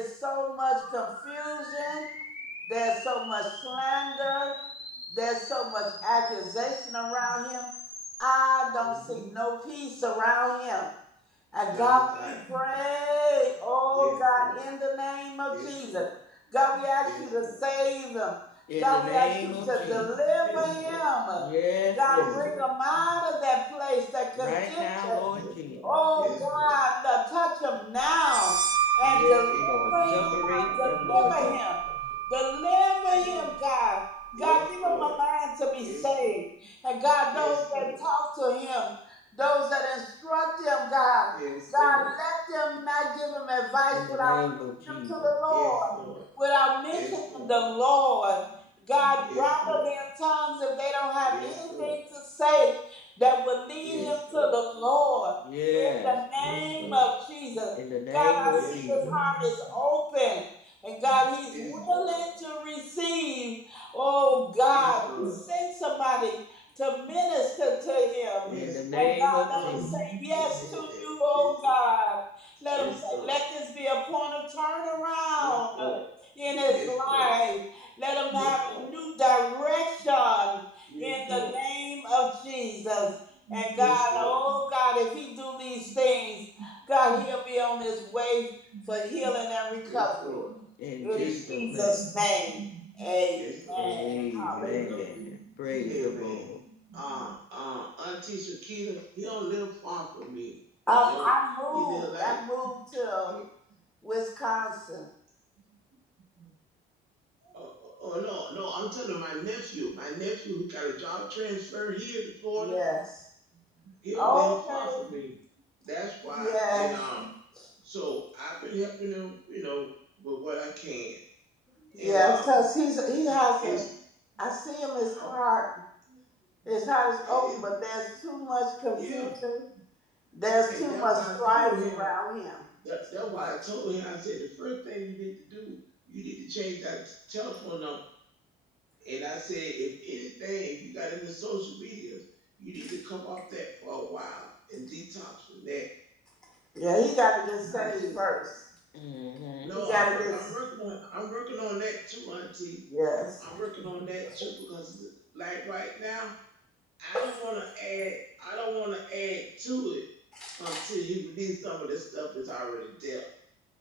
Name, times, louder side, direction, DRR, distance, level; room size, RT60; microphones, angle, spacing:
voice 1, 0.0-2.1 2.7-4.5 5.1-7.7 8.2-10.9 11.5-16.0 16.5-18.4 18.8-21.4 22.0-25.2 25.8-28.6 29.0-31.8 32.3-34.0 34.3-41.3 41.7-44.4 44.9-45.9 46.4-47.2 47.5-48.4 48.8-55.3 55.7-57.7 58.1-58.5 58.9-60.4 60.8-68.5 68.9-69.6 69.9-75.9 76.4-83.1 83.5-86.4 86.9-88.5 88.9-90.3 91.0-91.2 91.6-92.6 93.0-93.4 93.7-95.3 100.9-103.3 104.0-105.1 112.6-113.0 114.2-114.9 116.4-117.0 121.9-123.8 124.4-125.6 126.7-129.6 130.3-131.7 132.0-132.6 133.4-133.5 146.7-148.4 149.9-150.3 152.9-153.5 157.1-157.2 160.4-160.8, left 1 dB, 5° left, -3 dB, 1.2 m, -27 dB
sound 1, 0.8-8.2, left 2 dB, 40° left, 0.9 m, -41 dB
voice 2, 8.8-9.3 11.5-12.6 13.9-14.6 15.5-16.1 16.7-17.6 19.1-19.2 19.5-19.7 20.0-20.1 20.4-21.0 22.1-22.6 22.9-23.1 25.2-26.8 29.5-31.6 31.8-32.2 33.2-33.5 34.3-35.2 35.8-36.4 37.3-38.0 41.3-42.1 45.5-46.3 46.9-47.6 49.0-49.9 51.2-52.0 53.8-54.6 56.3-57.1 58.4-59.7 61.1-61.2 61.5-62.2 64.7-65.4 67.1-67.2 68.4-71.7 72.7-73.4 75.4-76.1 76.7-77.3 78.3-78.9 80.9-81.6 83.5-84.6 85.8-86.0 86.6-86.7 87.1-87.2 88.7-89.3 89.7-90.7 91.1-92.3 92.6-93.9 94.4-100.6 101.0-101.3 101.7-102.7 103.3-103.4 106.4-106.6 107.4-112.8 113.7-115.4 115.8-117.3 117.8-119.9 120.2-121.2 121.9-122.6 123.1-123.2 123.5-123.9 125.0-125.4 126.1-126.2 127.2-127.6 128.9-129.3 129.6-129.7 130.7-132.1 132.8-135.8 136.1-138.0 139.0-142.2 142.6-145.9 147.6-148.2 149.6-152.8 153.4-156.3 157.0-160.1 160.6-163.2, right 2 dB, 85° right, -3 dB, 1.5 m, -38 dB
voice 3, 18.7-20.0 21.4-22.4 24.4-25.8 29.1-31.6 43.9-45.3 55.5-56.1 57.8-59.0 68.5-69.9 90.8-91.9 93.8-95.2 95.6-96.6 148.9-149.7, left 8 dB, 65° left, 7 dB, 0.5 m, -31 dB
sound 2, 28.2-35.5, right 11 dB, 25° right, 0.3 m, -30 dB
4.2 x 3.9 x 2.4 m, 0.64 s
cardioid pair, 110°, 17 cm